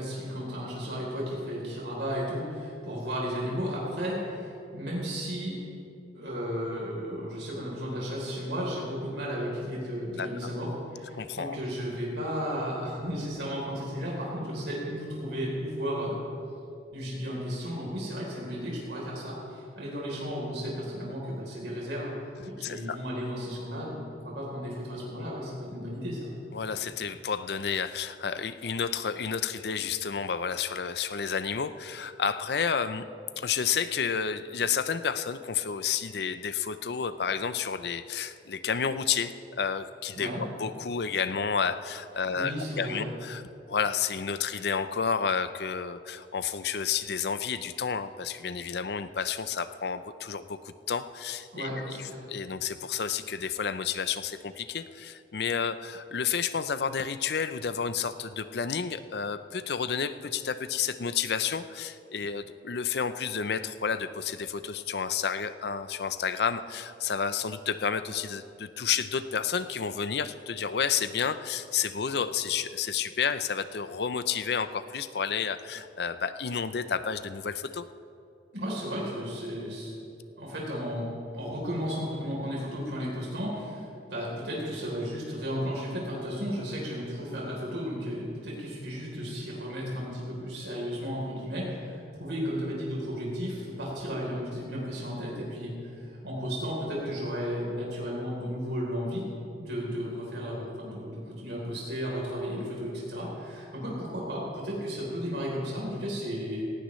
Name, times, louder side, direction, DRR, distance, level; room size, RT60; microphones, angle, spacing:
voice 1, 0.0-5.6 6.1-16.2 16.9-22.1 22.5-24.0 24.2-26.3 40.2-40.4 42.3-43.0 51.5-52.2 78.5-79.9 80.4-81.1 81.3-99.2 99.6-106.6, equal, 80° right, -4 dB, 3.6 m, -34 dB
voice 2, 11.1-11.6 22.6-23.0 26.5-33.1 33.4-43.4 43.7-77.8, left 6 dB, 65° left, 12 dB, 0.5 m, -31 dB
18.0 x 16.5 x 3.2 m, 2.7 s
head